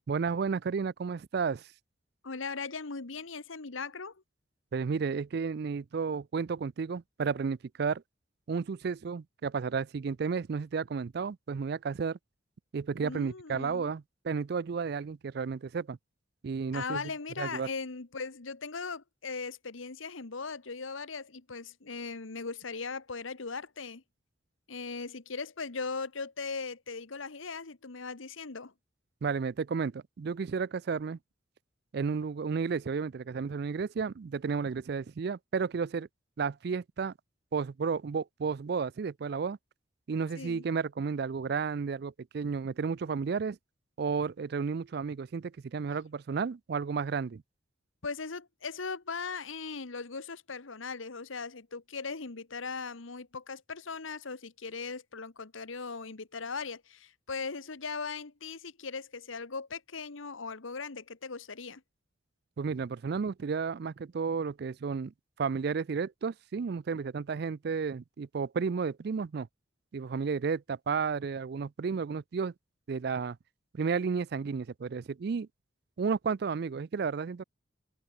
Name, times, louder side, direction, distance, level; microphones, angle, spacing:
voice 1, 0.1-1.7 4.7-8.0 8.5-12.2 12.7-16.0 16.4-17.0 17.4-17.7 29.2-31.2 31.9-36.1 36.4-37.1 37.5-39.6 40.1-43.6 44.0-47.4 62.6-69.5 69.9-72.5 72.9-73.4 73.7-75.5 76.0-77.4, right 5 dB, 55° right, 0.4 m, -32 dB
voice 2, 2.2-4.2 13.0-13.9 16.7-24.0 24.7-28.7 40.3-40.6 48.0-61.8, left 4 dB, 85° left, 1.3 m, -39 dB
head